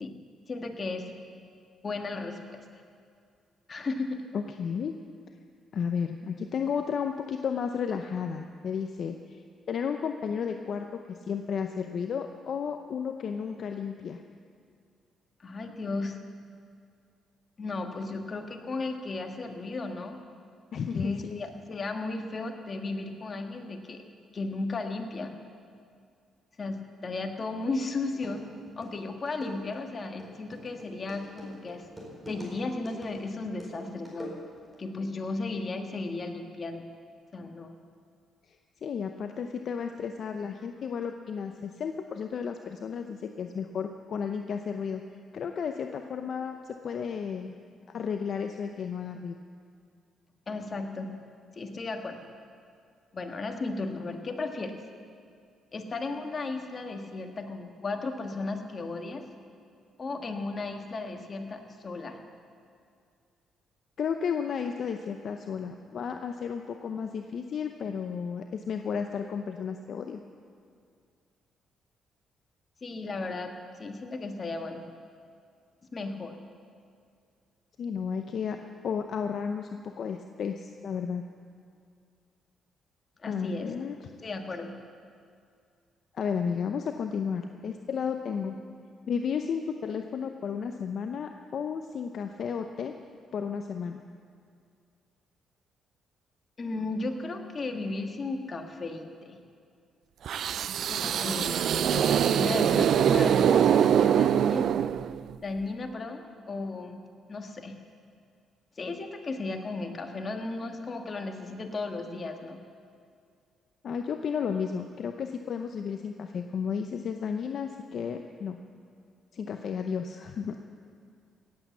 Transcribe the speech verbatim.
Sí, siento que es buena la respuesta. Ok. A ver, aquí tengo otra un poquito más relajada. Te dice, tener un compañero de cuarto que siempre hace ruido o uno que nunca limpia. Ay, Dios. No, pues yo creo que con el que hace ruido, ¿no? Porque Sí, sería, sería muy feo de vivir con alguien de que, que nunca limpia. O sea, estaría todo muy sucio. Aunque yo pueda limpiar, o sea, eh, siento que sería como que as- seguiría haciendo ese- esos desastres, ¿no? Que pues yo seguiría y seguiría limpiando. O sea, no. sí, y aparte sí te va a estresar. La gente igual opina. Sesenta por ciento de las personas dice que es mejor con alguien que hace ruido. Creo que de cierta forma se puede arreglar eso de que no haga ruido. Exacto. Sí, estoy de acuerdo. Bueno, ahora es mi turno. A ver, ¿qué prefieres? ¿Estar en una isla desierta con cuatro personas que odias o en una isla desierta sola? Creo que una isla desierta sola va a ser un poco más difícil, pero es mejor a estar con personas que odio. Sí, la verdad, sí, siento que estaría bueno. Es mejor. Sí, no, hay que a- o- ahorrarnos un poco de estrés, la verdad. A Así es. ver, Estoy de acuerdo. a ver, amiga, vamos a continuar. De este lado tengo vivir sin tu teléfono por una semana o sin café o té por una semana. Mm, yo creo que vivir sin café y té. Siento que podría ser una adicción dañina, dañina, perdón, o no sé. Sí, siento que sería con el café, no, no es como que lo necesite todos los días, ¿no? Ah, yo opino lo mismo. Creo que sí podemos vivir sin café. Como dices, es dañina, así que no. Sin café, adiós.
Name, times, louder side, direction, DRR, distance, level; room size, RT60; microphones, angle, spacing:
voice 1, 0.5-1.1 1.8-2.6 3.7-4.2 15.4-16.2 17.6-20.2 20.9-24.0 24.3-25.4 26.6-28.5 28.8-31.8 32.3-34.4 34.8-36.9 37.3-37.7 50.5-51.1 51.5-52.2 53.1-54.7 55.7-59.2 60.0-62.2 72.8-73.5 73.8-74.8 75.9-76.4 83.2-83.7 84.2-84.7 96.6-99.4 100.8-104.7 105.4-107.0 107.3-107.7 108.8-112.6, left 3 dB, 40° left, 4 dB, 1.6 m, -35 dB
voice 2, 4.3-4.9 5.7-14.2 20.7-21.4 38.8-45.0 45.3-47.5 47.9-49.4 64.0-70.2 77.8-78.6 78.8-81.2 83.3-84.0 86.1-88.5 89.1-92.9 93.3-94.0 113.8-118.6 119.3-120.6, left 6 dB, 60° left, 6 dB, 0.7 m, -33 dB
sound 1, 27.6-27.7 28.1-34.8, equal, 10° right, 4.7 m, -45 dB
sound 2, 100.3-105.3, right 9 dB, 65° right, 0.4 m, -23 dB
17.5 x 8.3 x 7.4 m, 2.3 s
cardioid pair, 90°, 0 cm